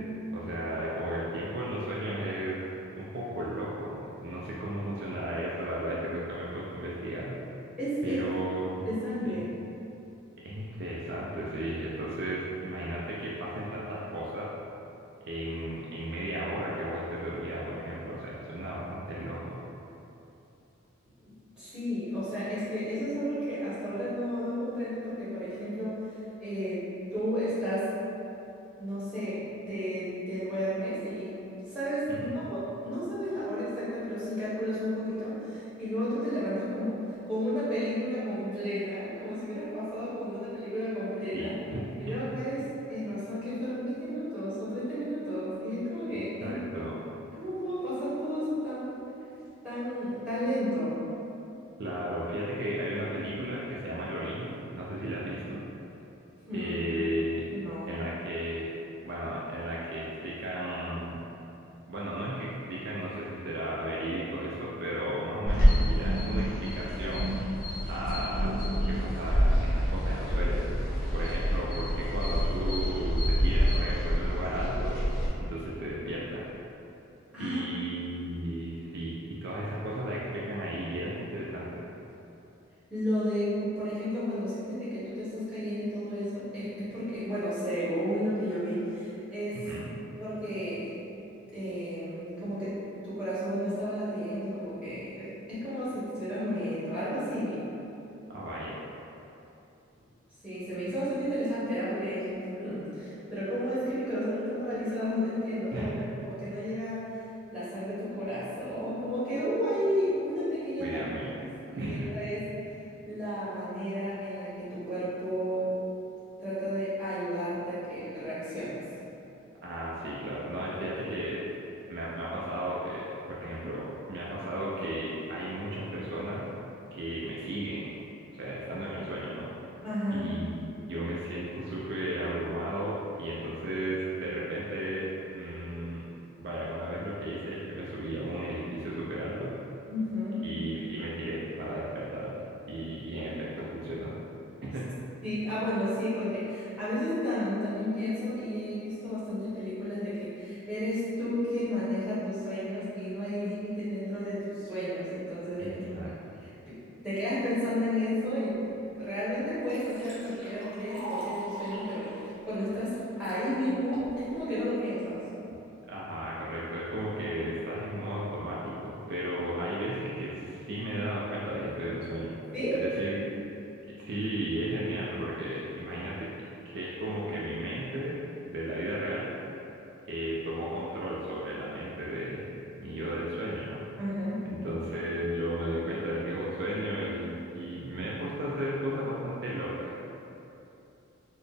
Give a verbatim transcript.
O sea, de como el tipo en los sueños es un poco loco. No sé cómo funcionará eso, la verdad es que nunca me he puesto a investigar. Es, es Pero de sangre. es interesante, sí. Entonces, imagínate que pasen tantas cosas en, en media hora que vos estés dormida, por ejemplo. O sea, suena bastante loco. Sí, o sea, es que eso es algo que hasta ahora no, no comprendo porque, por ejemplo, eh, tú estás, no sé, te, te duermes y sabes, Ujú. no, no sabes la hora exacta, pero sí calculas un poquito y luego tú te levantas como con una película completa, como si hubieras pasado con una película completa Sí, y luego caes en razón que fueron veinte minutos o treinta minutos y es como que, exacto. ¿cómo puedo pasar todo eso tan, tan, tan lento? Claro, fíjate que hay una película que se llama El Origen, no sé si la has visto, Mm, eh, en no. la que, bueno, en la que explican, bueno, no es que explican, no sé si será verídico eso, pero más o menos sí dan una explicación a por qué pasan esas cosas en los sueños. Por ejemplo, por qué cuando tú te tiras, por ejemplo, de un lugar alto, entonces te despiertas. Y sí, y todas esas cosas las explican ahí y es interesante. Lo de, por ejemplo, cuando sientes de que tú te estás cayendo y todo eso, es, es porque, bueno, según lo que yo vi, es Ujú. porque eh, como que tu corazón no estaba latiendo, como que es como si te estuvieras muriendo, algo así vi. Ah, vaya. Sí, se me hizo bastante interesante, ¿ah? Porque dije, "Hmm, pero ¿cómo es que mi corazón está paralizado? No entiendo, ¿por, por qué no llega la sangre a tu corazón? Como que hubo ahí una pequeña Cuida a parte mí. que explica es la manera en la que tu cuerpo trata de ayudarte a que reacciones. Ah, sí, claro. No, y fíjate que me ha, me ha pasado que, por ejemplo, me ha pasado que hay muchas personas que me siguen, o sea, estando en el sueño, ¿no? Ajá. Y yo me siento súper abrumado y entonces de repente, mm, vaya, una vez lo que hice es que me subí a un edificio súper alto Ujú. y, y me tiré para despertar y, y en efecto funcionó. Sí, ah, bueno, sí, porque a veces tam- también pienso y he visto bastantes películas de que eres tú quien maneja tus sueños y no hay límite dentro de tus sueños. Entonces es como que Exacto. pi- te quedas pensando en eso y realmente puedes hacer cualquier, cualquier situación en tus sueños, pero cuando estás ahí mismo es como que no lo piensas. Ajá, correcto. Es como que estás en modo automático, pero hay veces que sí me he dado cuenta de que estoy en un sueño. ¿Sí? Es decir, sí, es genial porque imagínate que, que es como que mi mente de la vida real eh, tomó control sobre la mente de mi yo del sueño, ¿no? Ajá. Entonces yo me doy cuenta de que es un sueño y, y me he puesto a hacer cosas bastante locas.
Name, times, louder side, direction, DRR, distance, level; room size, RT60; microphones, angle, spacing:
voice 1, 0.3-7.4 8.0-8.8 9.2-9.4 10.4-14.5 15.3-19.6 32.1-32.3 41.3-41.8 42.1-42.2 46.4-47.0 51.8-55.6 56.5-57.5 57.9-58.7 59.0-61.3 61.9-67.3 67.9-70.6 71.1-75.0 75.4-76.5 77.4-81.8 89.5-89.9 98.3-98.8 105.7-106.0 110.8-111.4 111.7-112.1 119.6-121.4 121.9-123.0 123.4-126.4 126.9-127.9 128.3-129.5 130.1-135.1 135.3-136.0 136.4-139.5 140.4-144.1 144.6-144.8 155.6-156.1 165.9-172.4 172.7-173.2 174.1-176.3 176.6-178.2 178.5-179.3 180.1-182.4 182.7-183.8 184.6-189.9, right 1 dB, 50° right, -6 dB, 0.3 m, -34 dB
voice 2, 7.8-8.2 8.8-9.4 21.6-26.0 26.4-26.8 27.1-27.9 28.8-29.4 29.7-31.3 31.7-37.0 37.3-41.5 42.0-42.6 42.9-46.6 47.4-49.0 49.6-51.0 56.5-56.7 57.5-57.9 77.3-77.6 82.9-89.6 90.2-90.9 91.5-92.7 93.0-97.7 100.4-105.9 106.2-107.1 107.5-111.0 111.4-112.5 113.0-115.7 116.4-118.8 129.8-130.3 139.9-140.5 145.2-155.7 156.4-156.8 157.0-158.6 158.9-165.2 172.5-172.8 173.3-173.4 184.0-184.4, equal, 5° right, -12 dB, 1.0 m, -32 dB
sound 1, 65.5-75.3, equal, 45° left, 0.8 m, -27 dB
Liquid, 158.9-159.0 159.4-163.4 163.9-164.4, right 2 dB, 30° right, 0.7 m, -41 dB
4.0 x 2.0 x 3.3 m, 2.9 s
head